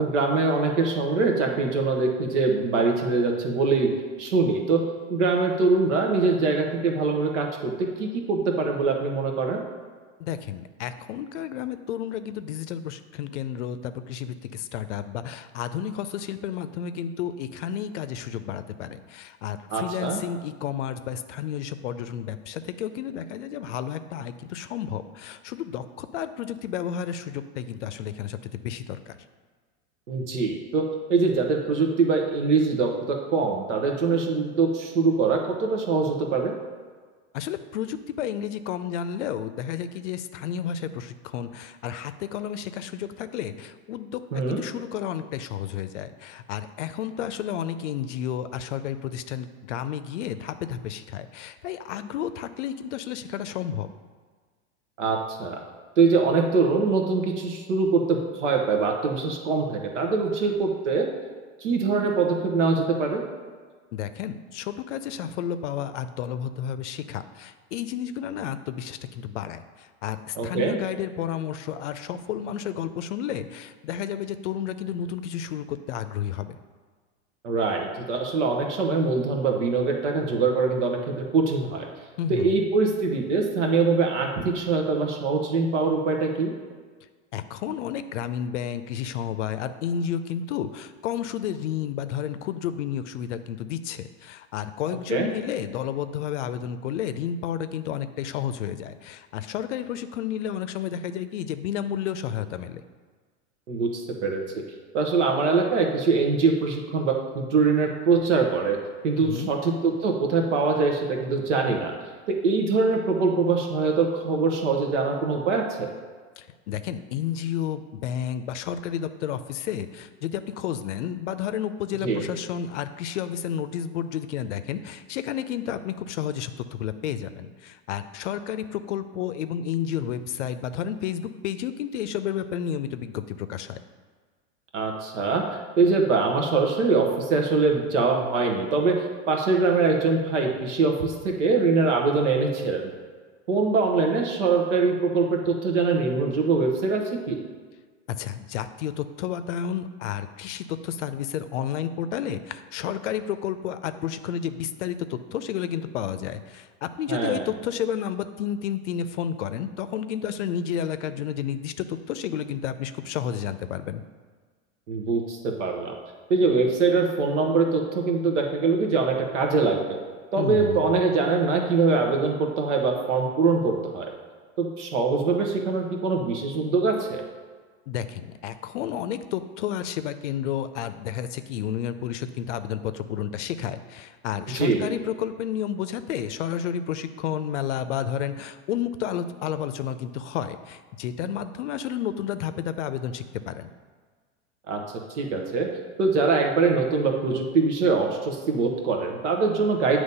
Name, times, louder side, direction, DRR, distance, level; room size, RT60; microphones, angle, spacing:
voice 1, 0.0-3.9 4.2-4.8 5.1-9.6 19.7-20.2 30.1-30.8 31.1-36.5 44.3-44.6 55.0-55.6 56.0-61.1 61.6-63.2 70.4-70.8 77.4-81.9 82.3-86.5 95.1-95.3 103.7-104.5 104.9-108.8 109.0-111.9 112.3-115.9 122.0-122.2 134.7-135.4 135.8-142.9 143.5-147.4 157.1-157.4 164.9-165.9 166.3-170.0 170.3-174.1 174.6-177.2 184.5-184.9 194.7-194.8 195.2-195.7 196.0-200.0, right 4 dB, 85° right, 2 dB, 1.2 m, -23 dB
voice 2, 10.2-29.2 37.3-53.9 63.9-76.6 82.2-82.5 87.3-102.8 109.2-109.5 116.4-133.8 148.2-164.0 170.4-171.0 177.9-193.7, left 9 dB, 80° left, 12 dB, 0.5 m, -31 dB
8.0 x 3.1 x 5.4 m, 1.5 s
hypercardioid pair, 120°, 36 cm